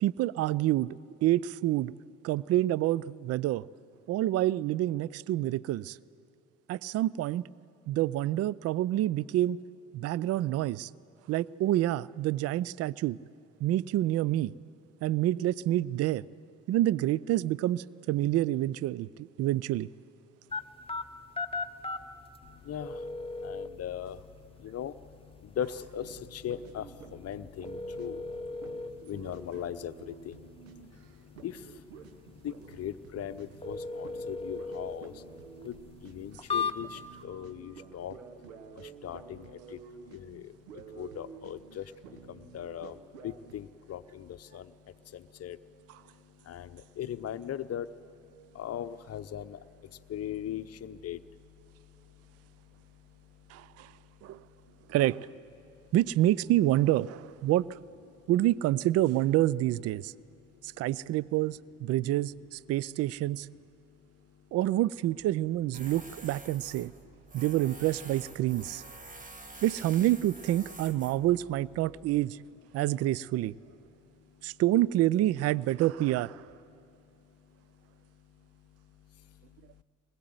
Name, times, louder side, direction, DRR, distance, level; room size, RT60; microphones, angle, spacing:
voice 1, 0.0-1.9 2.2-3.7 4.1-6.0 6.7-7.4 7.9-9.6 9.9-10.9 11.3-13.2 13.6-14.5 15.0-16.2 16.7-19.9 53.5-53.9 54.2-54.4 54.9-55.3 55.9-57.8 58.3-60.1 60.8-63.5 64.5-66.9 67.3-68.8 69.6-72.4 72.7-73.5 74.4-76.4, right 14 dB, 40° right, 23 dB, 0.4 m, -27 dB
sound 1, 20.5-37.2, left 4 dB, 15° left, 1.0 m, -40 dB
voice 2, 22.4-54.9 55.6-55.9 58.1-58.3 60.0-61.2 63.7-64.6 67.1-67.4 69.1-69.6 73.9-74.6 76.7-79.8, left 10 dB, 40° left, 12 dB, 0.8 m, -42 dB
sound 2, 26.0-43.7, right 6 dB, 80° right, 1.2 m, -51 dB
Tools, 65.7-72.3, right 2 dB, 20° right, 1.6 m, -48 dB
22.5 x 20.5 x 7.9 m, 2.6 s
hypercardioid pair, 55°, 40 cm